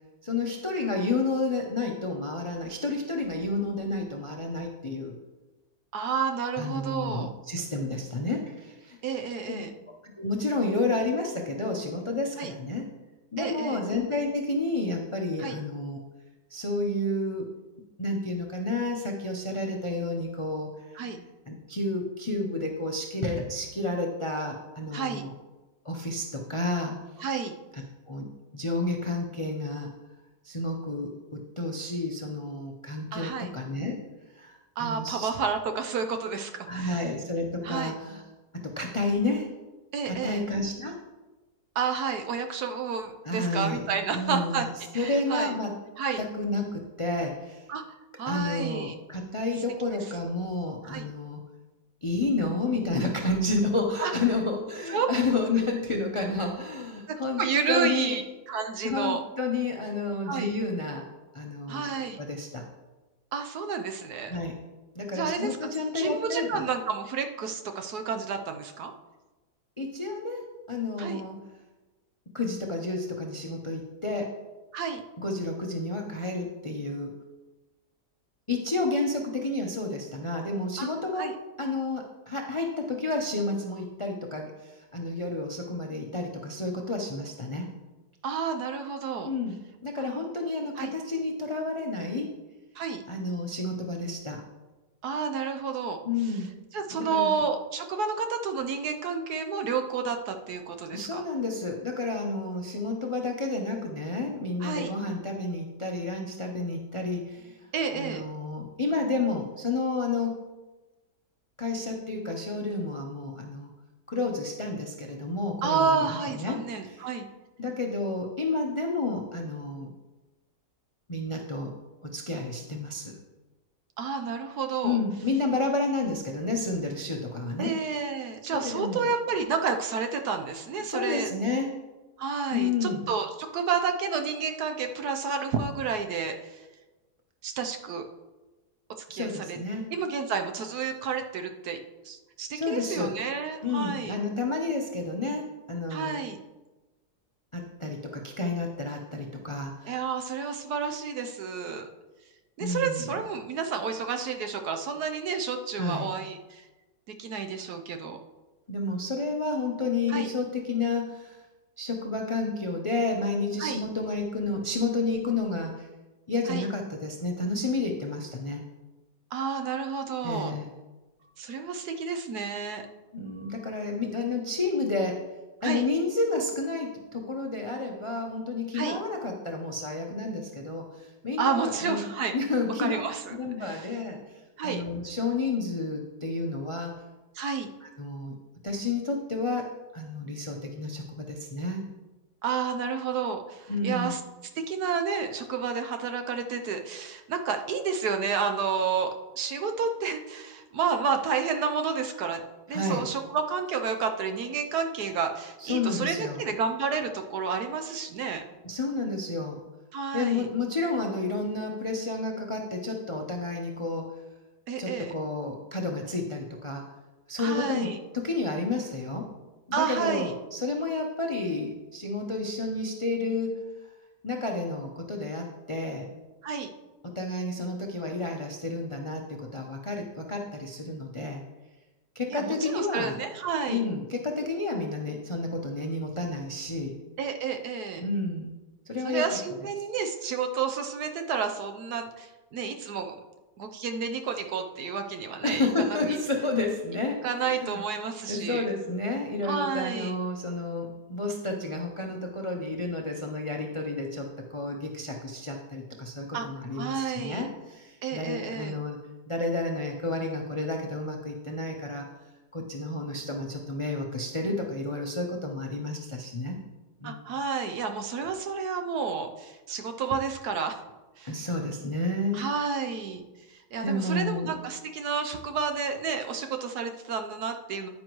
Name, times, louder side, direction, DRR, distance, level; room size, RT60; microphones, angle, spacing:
voice 1, 0.2-5.1 6.6-9.0 9.5-9.6 10.2-12.9 13.3-16.0 16.5-17.5 18.0-25.3 25.8-26.9 27.7-27.8 28.1-28.3 28.5-29.9 30.4-34.0 34.3-35.3 36.7-38.2 38.5-39.5 40.0-40.9 43.2-44.6 44.9-45.7 46.2-47.7 48.2-51.4 52.0-57.4 57.7-58.2 58.8-61.0 61.3-61.9 62.2-62.6 64.3-64.5 64.9-66.7 69.8-71.4 72.3-74.3 75.2-77.2 78.5-81.3 81.6-87.7 89.2-89.6 89.8-92.3 93.1-94.4 96.0-96.5 96.9-97.4 100.9-107.7 107.9-110.4 111.6-113.7 114.1-117.1 117.6-119.9 121.1-121.7 122.0-123.1 124.8-127.7 128.5-129.1 130.9-131.7 132.5-133.0 139.1-139.9 142.5-143.1 143.6-146.1 147.5-150.0 152.6-153.1 155.8-156.1 158.7-161.4 161.8-165.9 166.3-168.6 170.2-170.7 173.1-175.2 175.6-182.0 182.3-183.0 183.4-184.2 184.6-186.9 187.8-188.3 188.6-189.7 189.9-191.9 193.7-194.1 202.7-203.0 205.6-206.4 208.6-209.6 210.1-214.1 214.8-216.8 217.3-217.9 218.1-219.3 219.7-223.5 224.2-226.1 227.1-231.4 232.1-233.1 233.7-236.9 238.0-238.5 238.9-239.3 245.4-247.8 248.3-259.0 259.3-262.1 262.5-266.6 267.0-267.2 271.2-272.4 273.8-274.5, left 3 dB, 40° left, 1 dB, 0.4 m, -30 dB
voice 2, 5.9-7.3 9.0-9.7 12.4-12.5 13.4-13.8 15.4-15.6 20.9-21.2 24.9-25.2 27.2-27.5 33.1-33.5 34.8-37.1 37.6-37.9 39.9-40.4 41.7-44.7 44.9-45.5 46.0-46.2 47.7-48.9 50.8-51.1 54.0-54.1 54.9-55.1 57.1-58.2 58.5-59.2 60.2-60.5 61.7-62.2 63.3-64.3 65.1-65.6 65.9-68.9 71.0-71.2 74.7-75.0 80.8-80.9 81.2-81.3 88.2-89.3 90.0-90.3 90.8-90.9 92.7-93.0 95.0-96.0 96.7-101.2 104.6-104.9 107.7-108.3 115.6-117.3 124.0-125.0 127.6-131.3 132.2-136.7 137.4-138.1 139.1-139.6 139.9-144.2 145.9-146.4 149.8-151.9 152.6-156.6 157.2-158.2 160.1-160.3 163.6-163.8 166.5-166.7 169.3-170.5 171.4-172.9 173.4-173.6 175.6-175.9 178.7-179.0 181.4-182.4 182.8-183.9 184.6-184.8 187.3-187.7 192.4-194.2 194.5-202.4 202.7-208.4 209.9-210.5 214.7-215.1 217.4-218.0 219.7-220.3 226.4-226.7 232.3-233.8 237.2-238.1 239.0-243.2 243.6-246.2 247.2-248.6 249.4-250.1 256.3-256.5 256.7-257.5 258.0-258.8 267.0-270.8 271.2-271.3 272.3-277.9, right 6 dB, 70° right, 6 dB, 1.3 m, -30 dB
9.8 x 9.3 x 3.1 m, 1.1 s
omnidirectional pair, 1.8 m